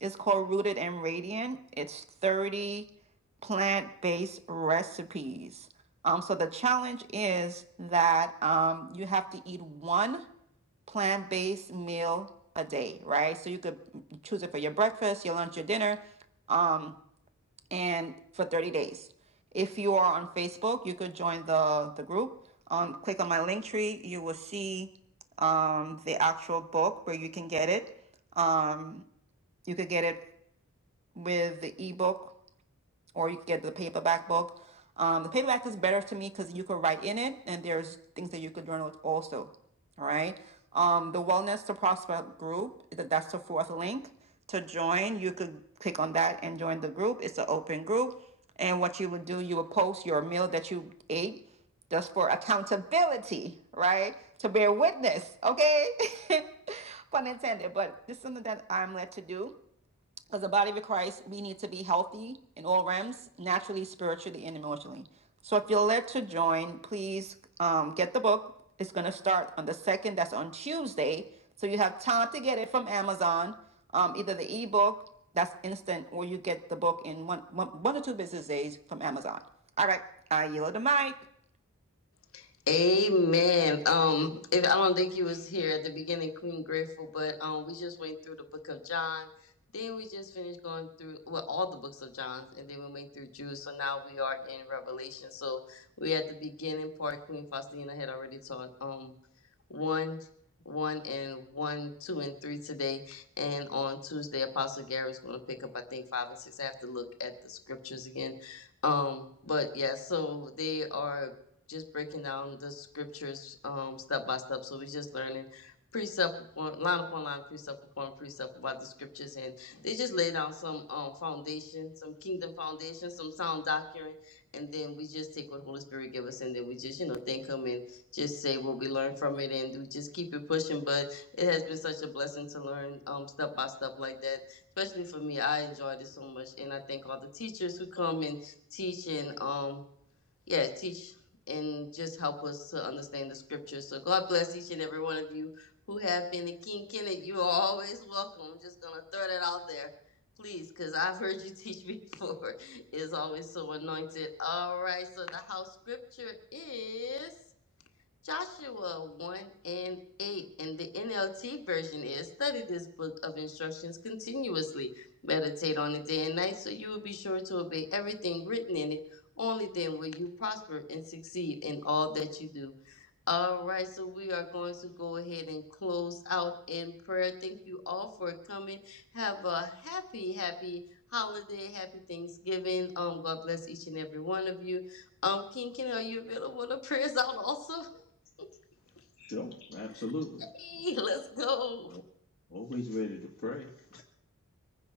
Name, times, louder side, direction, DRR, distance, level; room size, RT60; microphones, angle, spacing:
voice 1, 0.0-2.8 3.4-5.7 6.0-10.2 10.9-12.3 12.5-13.8 14.2-16.0 16.5-16.9 17.7-19.1 19.5-22.3 22.7-24.9 25.4-27.8 28.4-29.0 29.7-30.1 31.2-32.1 33.1-34.5 35.0-39.5 40.0-44.0 44.5-48.1 48.6-51.4 51.9-54.1 54.4-56.4 56.7-57.9 58.2-59.5 60.3-65.0 65.4-67.3 67.6-68.4 68.8-71.2 71.6-73.5 73.9-74.9 75.3-79.4 79.8-80.0 80.3-81.1, right 3 dB, 30° right, 11 dB, 1.0 m, -30 dB
voice 2, 82.3-89.3 89.7-99.1 99.7-100.2 100.7-111.3 111.7-139.8 140.5-141.1 141.5-149.9 150.4-157.3 158.2-169.0 169.4-173.0 173.3-180.8 181.1-188.0 188.4-188.5 190.6-192.0, left 4 dB, 65° left, 6 dB, 1.8 m, -34 dB
voice 3, 189.2-190.5 190.7-190.8 191.9-192.0 192.5-194.0, left 2 dB, 45° left, -3 dB, 2.0 m, -38 dB
23.5 x 9.6 x 5.8 m, 0.70 s
head